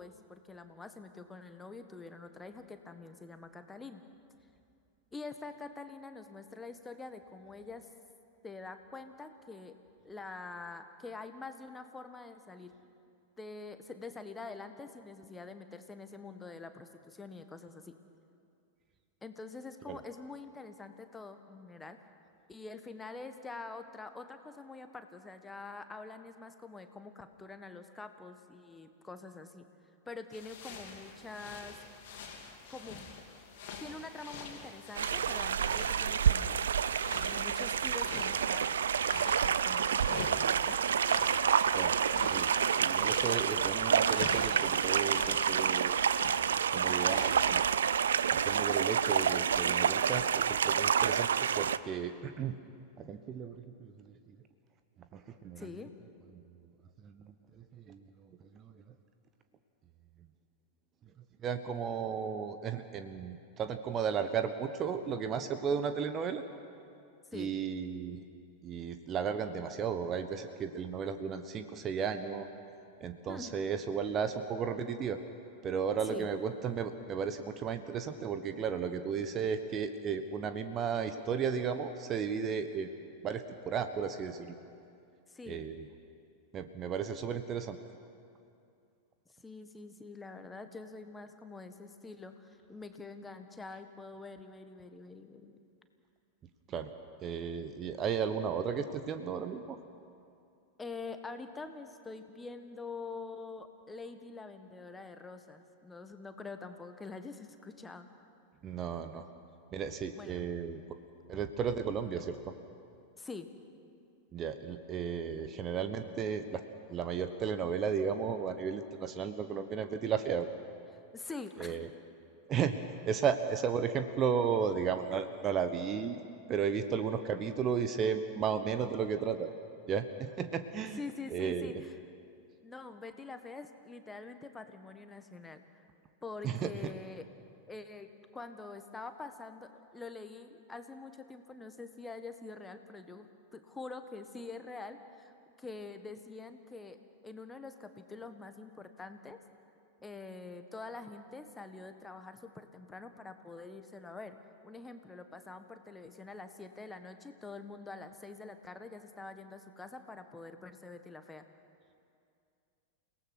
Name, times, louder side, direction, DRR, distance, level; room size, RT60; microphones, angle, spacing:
voice 1, 0.0-4.0 5.1-7.9 8.4-9.8 10.0-12.7 13.4-17.9 19.2-22.1 22.5-29.7 30.0-31.8 32.7-33.1 33.8-36.7 37.2-38.8 39.1-40.8 55.6-55.9 67.3-67.5 73.3-73.5 76.0-76.3 85.3-85.7 89.4-95.5 100.8-108.1 110.1-110.4 113.2-113.5 121.1-121.9 130.9-131.9 132.6-135.8 136.2-137.3 137.7-145.3 145.6-147.0 147.2-149.4 150.0-154.4 154.6-161.4, left 3 dB, 10° left, 8 dB, 1.5 m, -46 dB
sound 1, 30.3-38.6 38.9-47.7, left 5 dB, 50° left, 2.9 m, -46 dB
sound 2, 34.9-51.8, right 7 dB, 65° right, 0.5 m, -28 dB
voice 2, 42.3-45.9 46.7-47.6 48.3-52.6 53.0-54.4 55.1-55.7 56.3-56.4 57.0-58.8 61.4-66.4 67.3-68.2 68.6-72.5 73.0-75.2 75.6-83.0 83.2-84.5 85.5-85.9 86.5-87.8 96.7-96.9 97.2-99.8 108.6-109.3 109.7-110.8 111.3-112.3 114.3-116.6 116.9-120.5 121.6-121.9 122.5-122.8 123.0-126.2 126.5-129.5 129.9-131.0 131.3-131.7 136.4-136.9, right 7 dB, 30° right, 9 dB, 1.1 m, -34 dB
29.5 x 18.5 x 6.2 m, 2.5 s
figure-of-eight pair, 90°, 0 cm